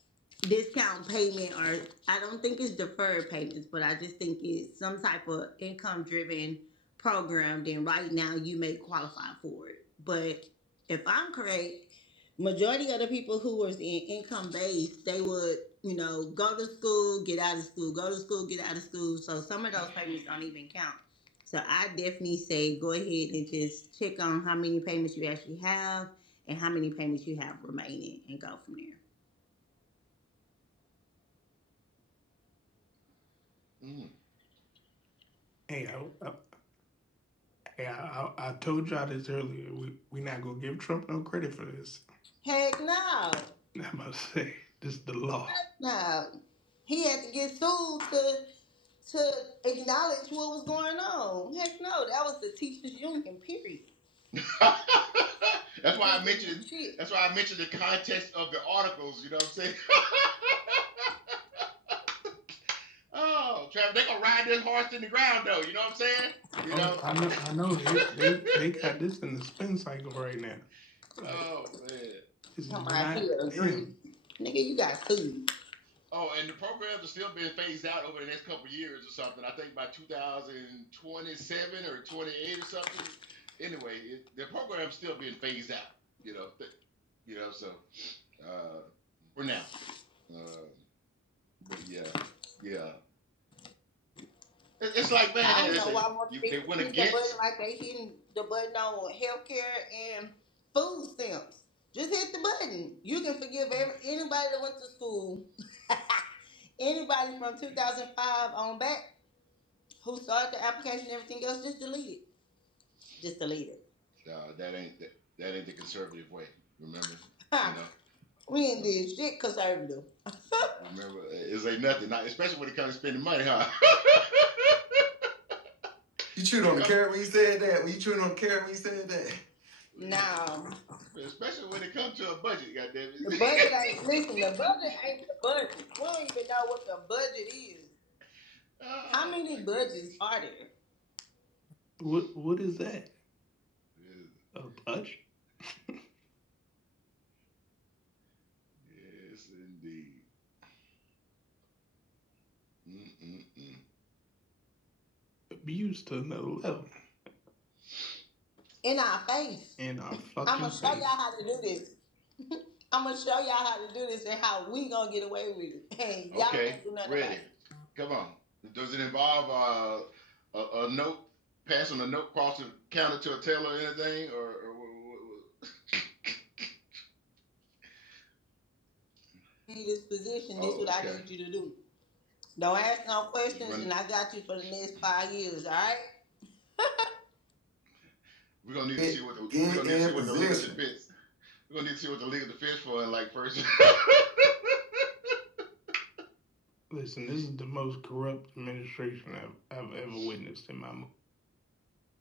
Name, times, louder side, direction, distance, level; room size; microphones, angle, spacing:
voice 1, 0.4-6.6 7.0-9.8 10.1-10.5 10.9-12.0 12.4-21.0 21.5-26.1 26.5-29.0 42.4-43.5 45.5-46.4 46.9-48.5 49.1-53.8 56.0-56.2 56.7-57.0 59.4-59.6 66.5-68.0 72.4-73.8 74.4-75.7 82.6-83.2 89.7-90.0 90.5-90.6 91.7-92.5 93.6-93.7 94.2-94.3 95.4-100.3 100.7-101.6 101.9-109.1 110.0-112.2 113.2-113.8 115.8-115.9 117.0-117.3 117.5-117.9 118.5-121.1 130.0-131.1 131.7-131.8 133.2-137.9 139.1-140.7 158.8-159.7 160.1-161.9 162.4-162.7 162.9-167.4 167.7-167.8 179.7-181.7 182.6-186.2 186.8-187.2, left 3 dB, 25° left, 0.8 m, -33 dB
voice 2, 35.7-36.3 37.8-42.2 43.7-45.6 66.7-70.6 71.2-71.4 72.6-73.2 73.5-73.9 142.0-143.1 144.5-145.2 145.6-146.1 155.5-156.9 159.8-161.0 196.9-201.0, equal, 5° left, 1.2 m, -36 dB
voice 3, 54.3-62.0 62.5-66.3 66.6-67.0 67.3-67.4 67.9-68.9 71.2-72.2 76.1-82.8 83.6-85.8 86.2-86.7 87.3-88.8 89.4-89.7 90.3-90.7 91.6-92.1 92.6-93.0 94.8-96.0 96.3-97.3 113.0-113.2 114.2-115.1 115.4-116.5 116.8-117.2 117.6-117.8 120.9-125.0 126.2-126.9 129.9-130.1 131.1-133.9 138.3-139.3 144.0-144.3 149.0-150.1 152.9-153.8 157.8-158.2 166.3-166.7 167.0-167.4 168.0-168.3 168.6-170.3 170.5-171.1 171.7-177.0 177.8-178.2 180.6-181.2 183.7-183.9 184.6-184.7 185.0-185.1 188.3-188.4 188.6-195.3 200.1-200.3, right 3 dB, 45° right, 0.9 m, -31 dB
voice 4, 126.4-129.4 129.7-129.8 189.0-189.1 189.5-190.8, right 1 dB, 80° right, 2.1 m, -28 dB
8.5 x 6.6 x 4.0 m
head